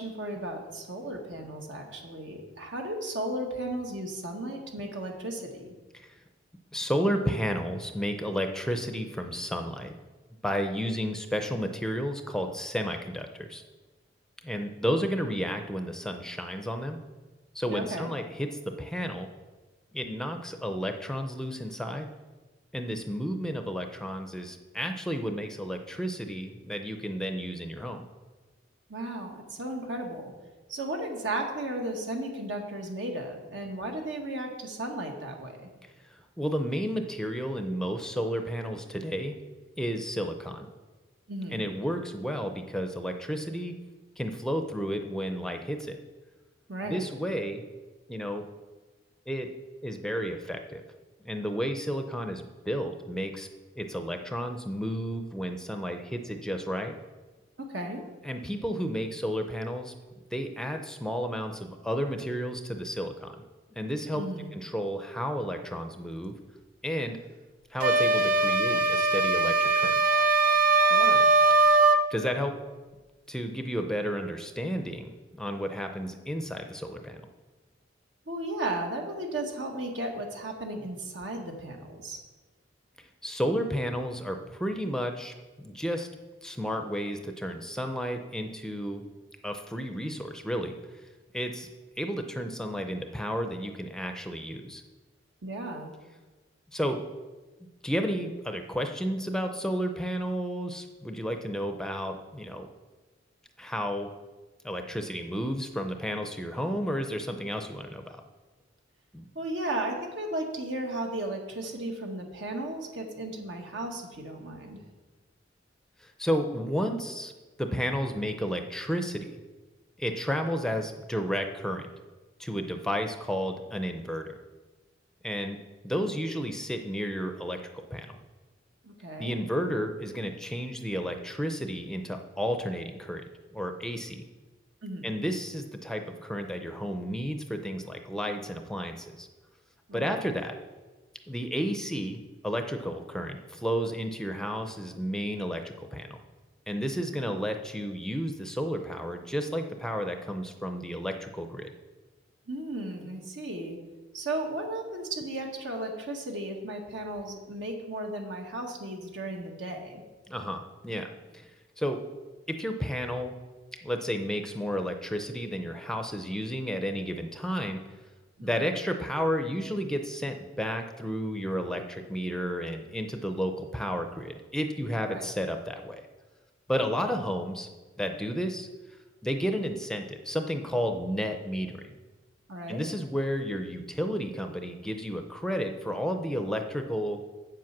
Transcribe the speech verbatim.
For you about solar panels, actually. How do solar panels use sunlight to make electricity? Solar panels make electricity from sunlight by using special materials called semiconductors. And those are going to react when the sun shines on them. So when Okay. sunlight hits the panel, it knocks electrons loose inside. And this movement of electrons is actually what makes electricity that you can then use in your home. Wow, it's so incredible. So, what exactly are those semiconductors made of, and why do they react to sunlight that way? Well, the main material in most solar panels today is silicon. And Hmm. it works well because electricity can flow through it when light hits it. This Right. way, you know, it is very effective. And the way silicon is built makes its electrons move when sunlight hits it just right. Okay. And people who make solar panels, they add small amounts of other materials to the silicon. And this helps to Hmm. control how electrons move and how it's able to create a steady electric current. Whoa. Does that help to give you a better understanding on what happens inside the solar panel? Well, yeah, that really does help me get what's happening inside the panels. Solar panels are pretty much just smart ways to turn sunlight into a free resource, really. It's able to turn sunlight into power that you can actually use. Yeah. So, do you have any other questions about solar panels? Would you like to know about, you know, how electricity moves from the panels to your home, or is there something else you want to know about? Well, yeah, I think I'd like to hear how the electricity from the panels gets into my house if you don't mind. So once the panels make electricity, it travels as direct current to a device called an inverter. And those usually sit near your electrical panel. The Okay. inverter is going to change the electricity into alternating current or A C. And Hmm. this is the type of current that your home needs for things like lights and appliances. But after Right. that, the A C electrical current flows into your house's main electrical panel. And this is going to let you use the solar power just like the power that comes from the electrical grid. Hmm, I see. So, what happens to the extra electricity if my panels make more than my house needs during the day? Uh huh. Yeah. So if your panel, let's say, makes more electricity than your house is using at any given time, that Hmm. extra power usually gets sent back through your electric meter and into the local power grid if you have it Right. set up that way. But a lot of homes that do this, they get an incentive, something called net metering. All And this right. is where your utility company gives you a credit for all of the electrical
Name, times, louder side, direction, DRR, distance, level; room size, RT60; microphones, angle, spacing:
voice 1, 0.0-5.7 17.7-18.1 28.9-30.3 30.7-35.7 41.3-41.6 46.7-47.1 57.7-58.0 64.1-64.5 70.8-71.3 78.3-82.2 95.4-95.9 109.3-114.8 128.8-129.3 134.8-135.1 139.9-140.2 152.5-153.8 154.1-160.0 168.4-168.6 175.0-175.3 182.5-182.9, right 1 dB, 75° right, 1 dB, 1.7 m, -35 dB
voice 2, 6.7-9.9 10.4-13.6 14.4-17.0 17.5-18.5 18.8-19.3 19.9-22.1 22.7-28.0 36.4-39.4 39.8-40.7 41.5-43.7 44.2-46.0 46.8-47.7 48.1-48.5 49.3-49.5 49.8-50.8 51.2-53.5 53.8-57.0 58.2-59.9 60.3-63.4 63.8-64.2 64.5-66.3 66.8-67.2 67.7-70.0 72.1-72.5 73.3-77.2 83.2-86.1 86.4-89.0 89.4-90.8 91.3-91.7 92.0-94.8 96.7-97.0 97.8-102.7 103.6-104.1 104.6-108.2 109.1-109.3 116.0-117.3 117.6-119.4 120.0-121.9 122.4-124.3 125.2-125.6 125.8-127.6 127.9-128.1 129.2-133.2 133.5-134.3 135.0-139.3 139.9-140.5 141.3-146.2 146.7-151.7 160.3-161.5 161.8-162.0 162.5-163.4 163.8-167.8 168.4-176.1 176.7-177.7 178.0-178.7 179.2-182.0 182.7-187.2, equal, 5° left, 5 dB, 0.5 m, -32 dB
sound 1, 67.8-72.0, right 3 dB, 50° right, 0.6 m, -21 dB
7.8 x 7.6 x 5.9 m, 1.2 s
head